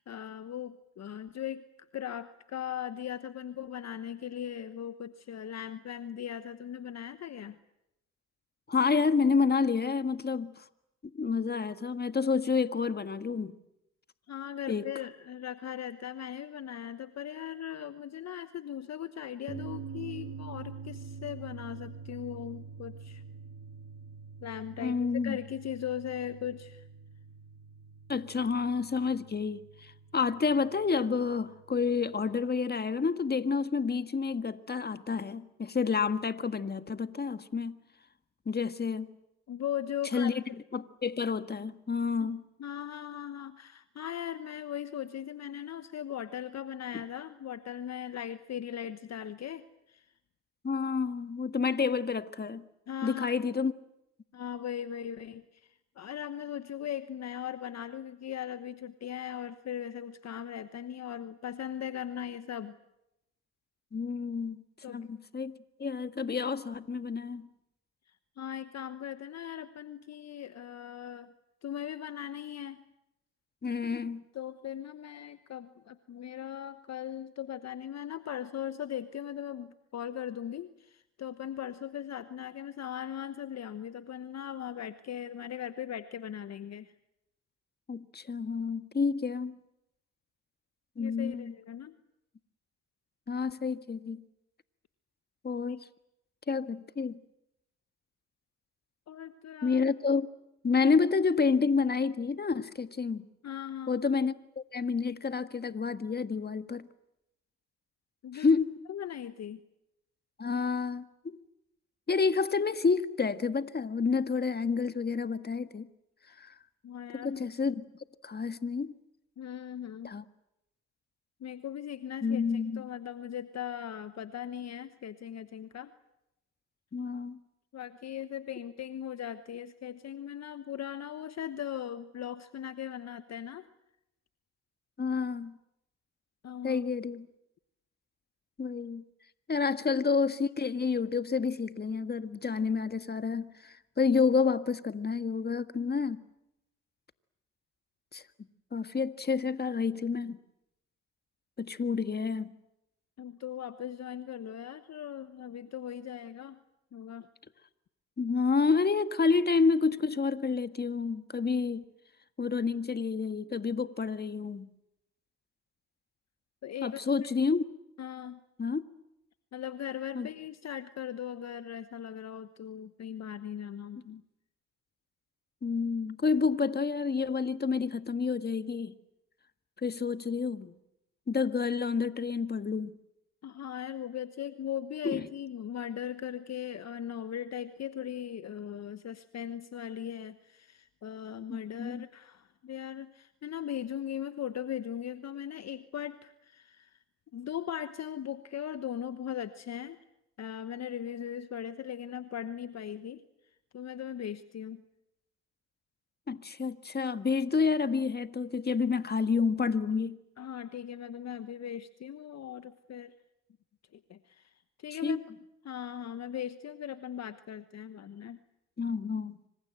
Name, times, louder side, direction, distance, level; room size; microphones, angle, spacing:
voice 1, 0.0-1.6 1.9-7.6 14.3-23.2 24.4-26.9 39.5-40.3 42.2-42.3 42.6-50.0 52.9-53.3 54.3-55.7 56.0-62.8 64.8-65.0 68.4-71.3 71.6-72.8 74.3-86.9 91.0-92.0 99.1-99.8 103.4-104.0 108.2-108.5 108.9-109.6 116.8-117.5 119.4-120.2 121.4-125.9 127.7-133.7 136.4-136.8 153.2-156.6 156.9-157.3 166.6-167.3 168.0-168.4 169.5-174.2 183.4-197.0 197.3-200.0 200.4-203.2 203.7-204.8 210.4-213.1 213.9-215.2 215.6-218.4, left 10 dB, 50° left, 1.1 m, -39 dB
voice 2, 8.7-10.6 11.1-13.5 14.7-14.9 24.8-25.4 28.1-37.8 38.4-39.1 40.1-40.4 40.7-42.4 50.6-52.6 53.0-53.7 63.9-64.6 64.9-67.5 73.6-74.2 87.9-89.6 91.0-91.5 93.3-94.2 95.4-95.9 96.5-97.1 99.6-100.3 100.6-103.2 103.9-106.9 108.3-108.8 110.4-111.4 112.1-115.9 116.4-116.5 117.1-117.9 118.2-118.9 120.0-120.2 122.2-122.9 126.9-127.4 135.0-135.6 136.6-137.3 138.6-139.0 139.5-146.2 148.1-148.2 148.7-150.4 151.6-152.5 158.2-161.8 162.4-164.7 166.8-167.6 168.6-168.8 170.1-170.3 175.6-178.9 179.8-180.7 181.3-182.9 185.0-185.2 191.5-192.0 206.3-210.2 215.0-215.2 218.8-219.4, left 5 dB, 30° left, 1.7 m, -29 dB
sound 1, 19.5-32.4, right 5 dB, 45° right, 2.3 m, -46 dB
26.5 x 26.0 x 7.9 m
hypercardioid pair, 55°, 33 cm